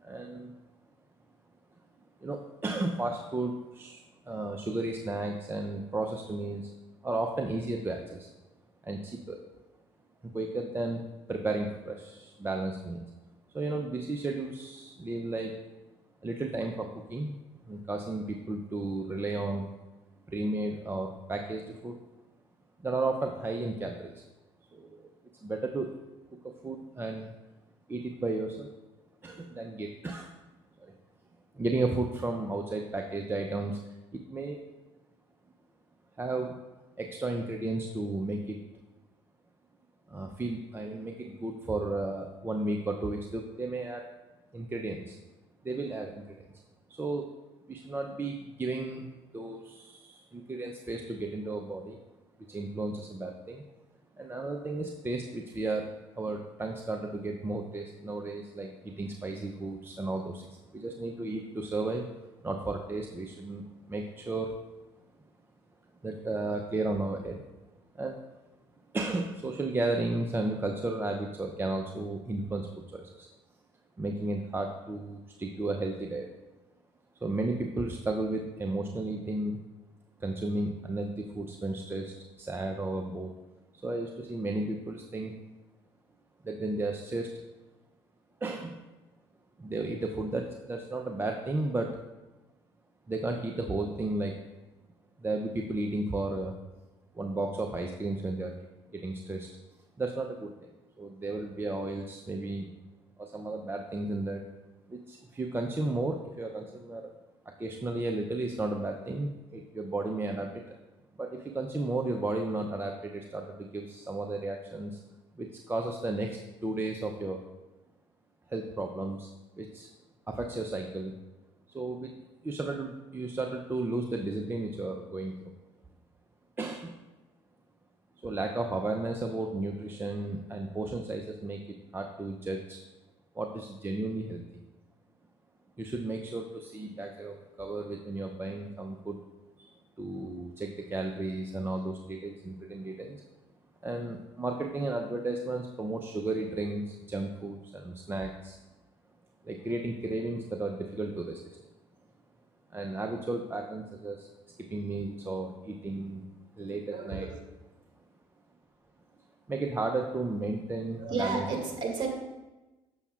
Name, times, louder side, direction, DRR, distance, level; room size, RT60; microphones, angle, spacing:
voice 1, 0.0-0.5 2.2-6.7 7.0-8.3 8.8-9.4 10.2-11.0 11.3-13.1 13.5-15.6 16.2-17.4 17.6-19.7 20.3-22.0 22.8-24.2 24.7-25.1 25.4-26.0 26.4-27.3 27.9-28.7 29.2-30.3 30.8-30.9 31.5-33.8 34.1-34.6 36.2-36.6 37.0-38.6 40.1-44.1 44.5-45.2 45.6-46.3 46.9-47.3 47.7-52.0 52.5-53.6 54.2-55.9 56.2-62.1 62.4-64.6 66.0-67.4 67.9-68.2 68.9-73.3 74.0-76.3 77.2-79.6 80.2-83.3 83.7-85.4 86.4-87.4 88.4-88.8 89.6-92.0 93.1-94.3 95.2-96.6 97.1-98.6 98.9-99.5 100.0-100.5 101.0-102.7 103.2-104.4 104.9-107.1 107.5-110.6 111.2-115.0 115.3-117.4 118.5-119.3 119.6-119.9 120.3-121.1 121.7-122.1 122.4-125.5 126.6-126.9 128.2-131.6 131.9-132.8 133.3-134.4 135.8-139.2 139.6-143.2 143.8-148.6 149.4-151.6 152.7-154.3 154.6-156.2 156.6-157.3 159.5-161.4, right 2 dB, 15° right, 2 dB, 0.6 m, -34 dB
voice 2, 156.9-157.4 161.0-162.1, right 4 dB, 40° right, 0 dB, 2.0 m, -32 dB
6.9 x 6.8 x 2.4 m, 1.1 s
supercardioid pair, 75°, 13 cm